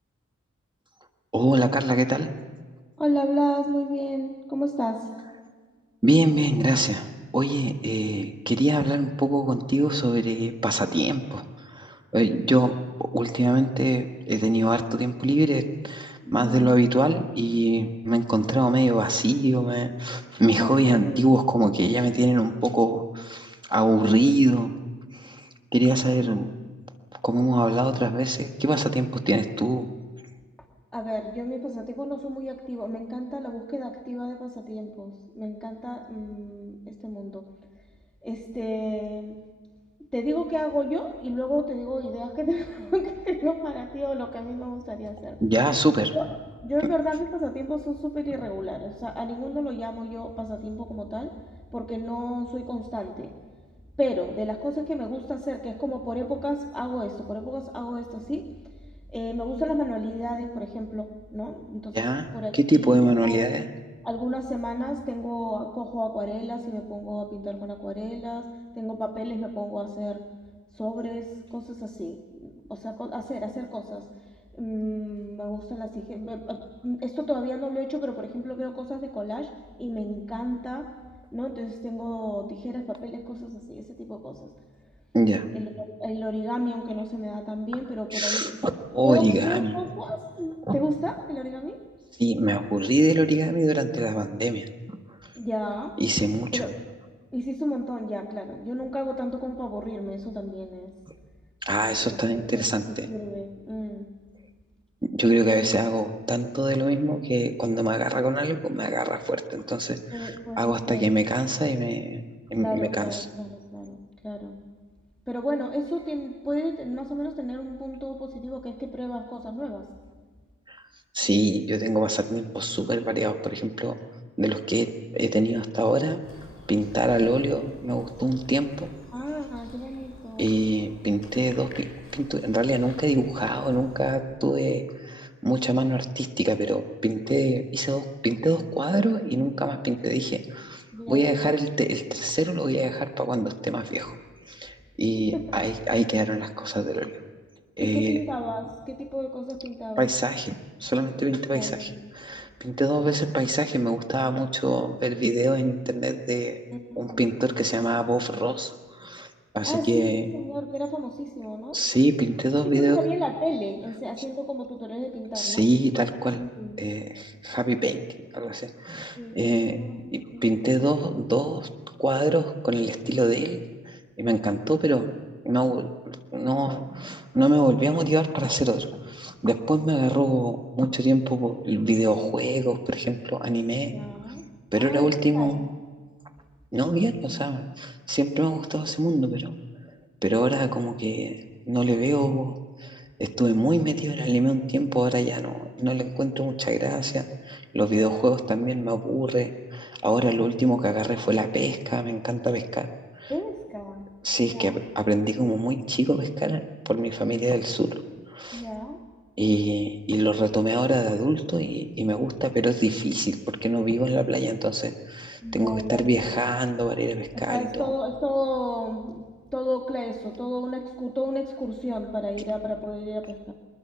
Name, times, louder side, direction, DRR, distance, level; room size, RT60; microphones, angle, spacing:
voice 1, 1.3-2.3 6.0-12.7 13.0-24.7 25.1-26.5 27.2-29.9 45.4-46.1 61.9-62.3 62.5-63.6 85.1-85.5 88.1-89.7 90.7-90.8 92.2-94.7 96.0-96.6 101.6-103.1 105.0-112.2 112.5-113.3 120.7-120.8 121.1-123.9 124.4-126.2 126.7-128.9 130.4-131.9 132.1-144.1 144.5-147.2 147.8-148.2 150.0-150.5 150.8-156.6 157.0-159.3 159.5-160.2 161.7-163.0 165.3-166.4 166.8-168.0 168.3-169.8 170.1-171.7 172.0-173.6 173.8-175.1 175.4-183.9 184.7-185.6 186.7-189.5 190.2-202.9 203.2-203.3 204.2-208.0 208.3-208.7 209.4-217.9, right 1 dB, 15° right, 6 dB, 1.6 m, -24 dB
voice 2, 3.0-5.1 16.2-16.8 20.6-20.7 21.0-21.2 30.9-37.4 38.2-39.4 40.1-45.4 46.1-46.3 46.6-51.4 51.7-53.3 54.0-58.5 59.1-63.5 64.0-68.5 68.7-70.2 70.7-74.1 74.5-79.5 79.8-80.9 81.3-84.5 85.5-88.5 88.9-91.8 95.4-96.0 96.5-96.8 97.3-100.9 102.0-104.1 110.1-111.1 112.6-114.6 115.3-119.9 129.1-130.5 140.9-141.6 145.1-145.6 147.8-150.1 151.5-152.1 156.7-157.2 159.6-161.8 162.6-165.7 166.4-166.8 169.2-169.4 169.7-170.4 183.8-184.5 184.8-185.6 197.8-198.3 203.3-204.0 204.4-204.8 208.5-209.0 215.4-216.3 217.3-219.2 219.5-223.5, equal, 5° left, 2 dB, 2.1 m, -31 dB
sound 1, 126.2-134.2, left 1 dB, 45° left, 7.8 m, -47 dB
25.0 x 22.0 x 7.3 m, 1.5 s
wide cardioid pair, 95°, 31 cm